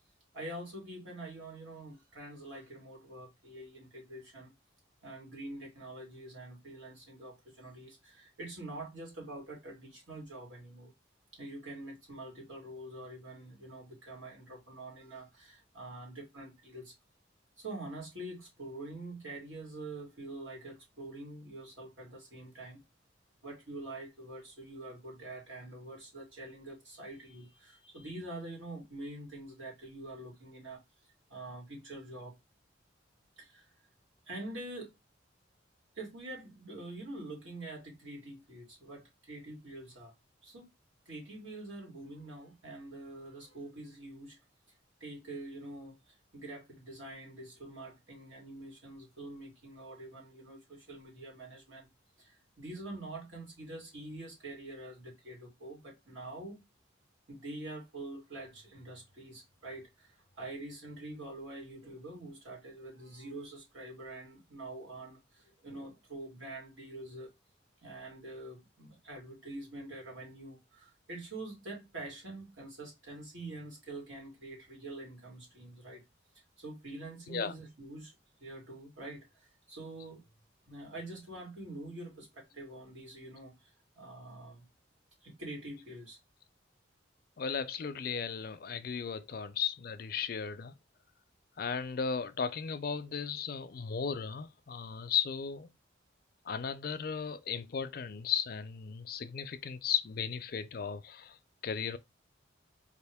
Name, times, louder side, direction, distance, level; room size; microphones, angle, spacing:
voice 1, 0.3-4.5 5.0-10.9 11.3-16.9 17.6-22.8 23.4-30.8 31.3-32.3 33.4-33.7 34.3-35.0 36.0-40.1 40.4-40.7 41.1-44.4 45.0-51.9 52.2-56.6 57.3-67.3 67.8-76.0 76.6-78.1 78.4-80.2 80.7-84.7 85.2-86.2, right 2 dB, 80° right, 2.2 m, -46 dB
voice 2, 87.4-90.7 91.6-95.7 96.5-101.4 101.6-102.0, left 7 dB, 50° left, 0.4 m, -35 dB
4.3 x 2.5 x 3.4 m
head